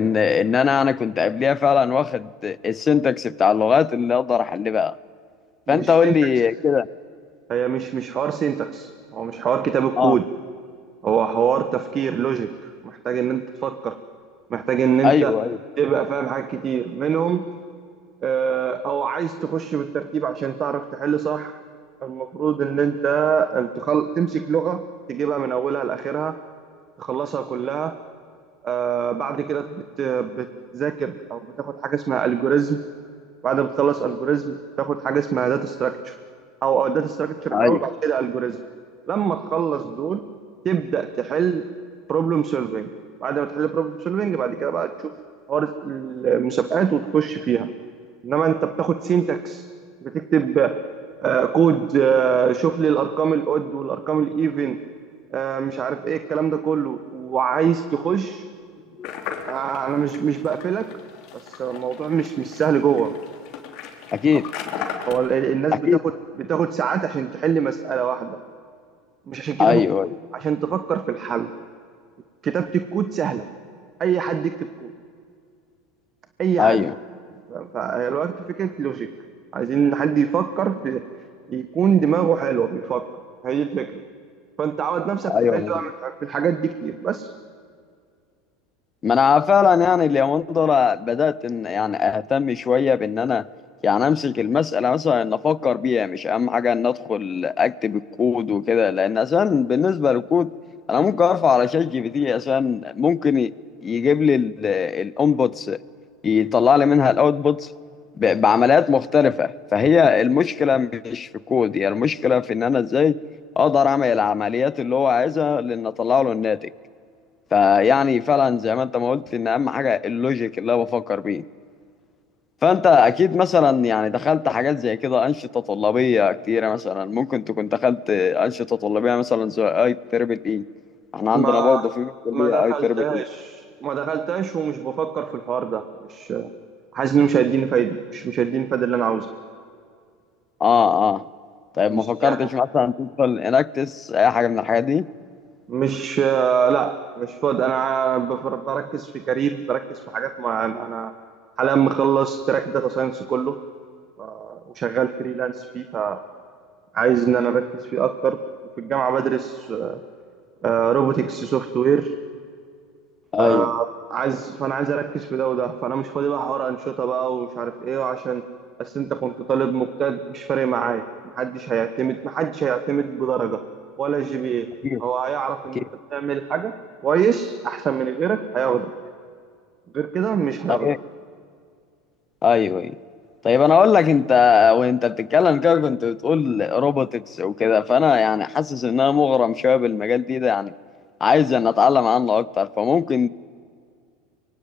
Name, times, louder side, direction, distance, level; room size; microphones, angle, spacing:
voice 1, 0.0-5.0 5.7-6.9 10.0-10.2 15.0-15.6 37.5-37.9 59.0-59.1 64.1-64.5 65.8-66.0 69.6-70.2 76.6-76.9 85.3-85.9 89.0-93.5 93.8-100.5 100.9-103.5 103.8-105.8 106.2-107.7 108.2-113.2 113.6-116.7 117.5-121.4 122.6-130.6 131.1-133.2 140.6-141.3 141.8-145.1 163.3-163.7 174.8-175.0 175.7-175.8 180.7-181.0 182.4-182.9 183.4-190.7 191.2-193.3, left 6 dB, 25° left, 0.6 m, -20 dB
voice 2, 5.7-6.1 7.5-10.2 11.0-14.0 14.5-15.3 15.8-17.5 18.2-21.6 22.0-24.8 25.1-26.4 27.0-27.9 28.6-30.5 30.7-32.8 33.4-36.1 36.6-38.6 39.1-40.3 40.6-41.7 42.1-42.9 43.2-45.1 45.5-47.7 48.2-49.7 50.0-50.8 51.2-54.8 55.3-58.4 59.4-60.9 61.4-63.1 65.1-65.9 66.4-68.4 69.3-69.8 70.3-71.5 72.4-73.4 74.0-74.9 76.4-76.8 77.5-79.1 79.5-81.0 81.5-83.1 83.4-84.0 84.6-87.3 131.3-131.8 132.3-136.5 136.9-139.3 141.9-142.4 145.7-151.1 151.6-153.6 154.2-156.2 156.9-158.4 158.8-160.0 160.6-162.1 163.4-168.4 168.8-171.0 171.4-173.6 174.0-174.7 175.0-175.9 176.1-176.8 177.0-178.9 179.9-180.9, right 7 dB, 30° right, 1.1 m, -23 dB
sound 1, 59.0-65.1, left 8 dB, 55° left, 3.3 m, -35 dB
24.0 x 23.5 x 9.0 m
supercardioid pair, 120°, 0 cm